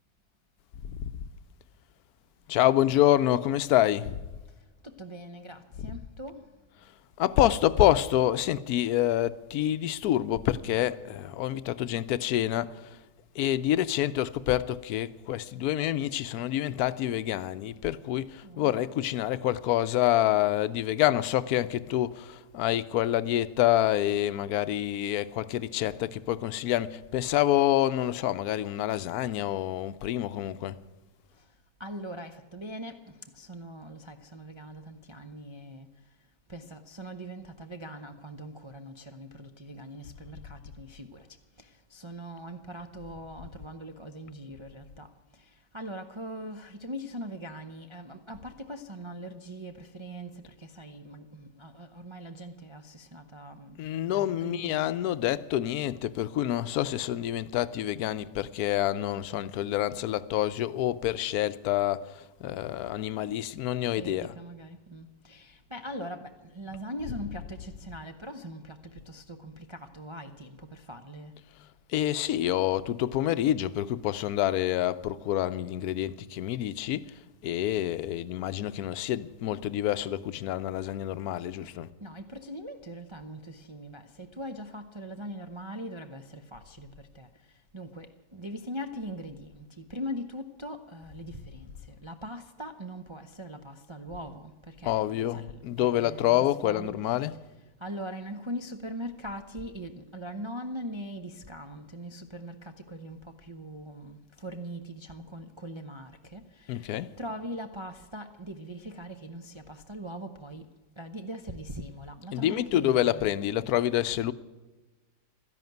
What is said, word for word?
Ciao, buongiorno, come stai? Tutto bene, grazie. Tu? A posto, a posto. Senti, eh, ti disturbo perché eh, ho invitato gente a cena e di recente ho scoperto che questi due miei amici sono diventati vegani, per cui vorrei cucinare qualcosa di vegano. So che anche tu hai quella dieta e magari hai qualche ricetta che puoi consigliarmi. Pensavo, non lo so, magari una lasagna o un primo comunque. Allora, hai fatto bene. Sono, lo sai che sono vegana da tanti anni e pensa, sono diventata vegana quando ancora non c'erano i prodotti vegani nei supermercati, quindi figurati. Sono, ho imparato trovando le cose in giro in realtà. Allora, co- i tuoi amici sono vegani, eh, a a parte questo hanno allergie, preferenze, perché sai, ma- a- a- ormai la gente è ossessionata Non dal mi glutine. hanno detto niente, per cui non so se sono diventati vegani perché hanno, non so, intolleranza al lattosio o per scelta eh, animalistica, non ne ho idea. Etica magari. Mm. Beh, allora, beh, lasagne sono un piatto eccezionale, però sono un piatto piuttosto complicato, hai tempo per farle? E sì, ho tutto pomeriggio, per cui posso andare a procurarmi gli ingredienti che mi dici e immagino che non sia molto diverso da cucinare una lasagna normale, giusto? No, il procedimento in realtà è molto simile. Beh, se tu hai già fatto le lasagne normali dovrebbe essere facile per te. Dunque, devi segnarti gli ingredienti. Prima di tutto, eh, le differenze. La pasta non può essere la pasta all'uovo, perché sai, Ovvio. Dove la è trovo? Quella bellissimo. normale? Allora, in alcuni supermercati, i- allora non nei discount, nei supermercati quelli un po' più forniti, diciamo, con, con le marche, Ok. trovi la pasta, devi verificare che non sia pasta all'uovo, poi eh, di- deve essere di semola. La trovi Dimmi tu anche dove la prendi, la trovi da Esselunga?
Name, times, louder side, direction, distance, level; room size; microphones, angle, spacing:
voice 1, 2.5-4.2 7.2-13.0 13.4-30.8 53.8-64.3 71.9-77.1 77.4-81.9 94.8-97.4 106.7-107.1 112.3-114.3, left 13 dB, 70° left, 1.1 m, -27 dB
voice 2, 4.8-6.5 18.4-18.9 31.8-35.9 36.5-41.3 41.6-53.8 54.1-55.2 64.0-71.3 82.0-86.9 87.1-87.3 87.7-96.9 97.8-106.9 107.2-110.6 111.0-113.3, equal, 40° right, 0.4 m, -41 dB
13.0 x 11.0 x 9.2 m
omnidirectional pair, 1.8 m